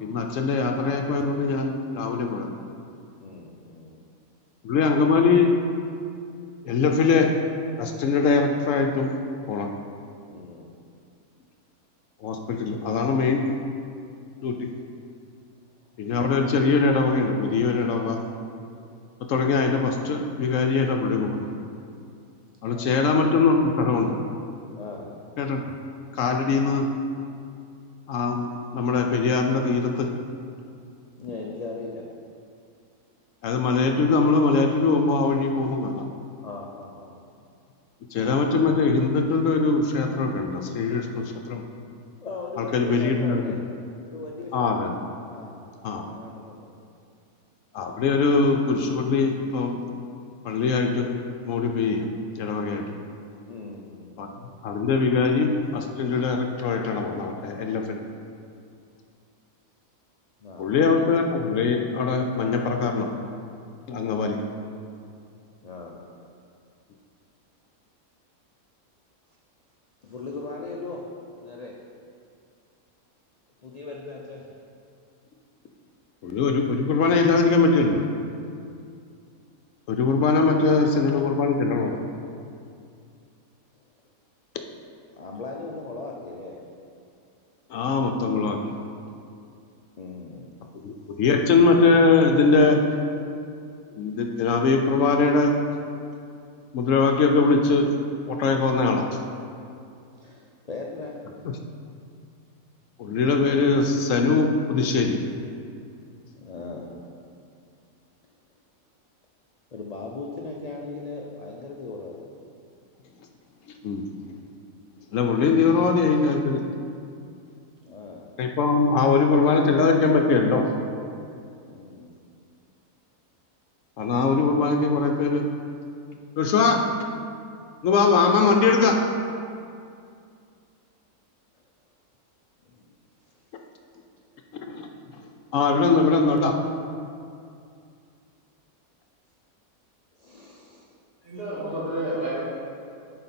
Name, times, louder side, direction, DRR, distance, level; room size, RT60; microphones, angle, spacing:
voice 1, 0.0-2.5 4.6-5.6 6.6-7.4 7.8-9.1 9.5-9.7 12.2-13.4 14.4-14.7 16.0-18.2 19.3-21.5 22.6-24.2 25.4-25.6 26.1-26.9 28.1-30.1 33.4-36.0 38.1-41.6 42.6-43.4 44.5-44.9 45.8-46.0 47.7-49.8 50.4-51.1 51.4-52.1 52.4-52.8 54.2-54.3 54.6-58.1 60.6-63.1 63.9-64.4 76.2-78.0 79.9-82.0 87.7-88.6 90.8-92.8 94.0-95.5 96.7-97.9 98.3-99.1 101.4-101.5 103.0-105.2 113.8-114.0 115.1-116.6 118.4-120.7 124.0-125.4 126.4-126.8 127.8-129.0 134.7-134.9 135.5-136.5, left 4 dB, 70° left, 3 dB, 0.9 m, -22 dB
voice 2, 3.2-4.0 10.2-10.8 22.7-23.0 24.8-25.1 31.2-32.1 36.4-37.2 40.9-41.1 42.2-43.6 44.0-44.9 45.3-45.7 46.0-46.7 53.5-54.5 60.4-60.7 65.6-66.0 70.0-71.1 71.4-71.8 73.6-74.5 80.7-80.8 84.6-84.7 85.2-86.6 90.0-90.5 100.2-101.5 106.3-107.1 109.7-112.3 117.8-118.2 121.7-122.1 132.6-132.9 140.2-140.9, left 3 dB, 85° left, -2 dB, 0.3 m, -38 dB
voice 3, 141.2-142.4, right 1 dB, 30° right, -13 dB, 1.9 m, -29 dB
10.5 x 4.4 x 4.2 m, 2.4 s
omnidirectional pair, 1.5 m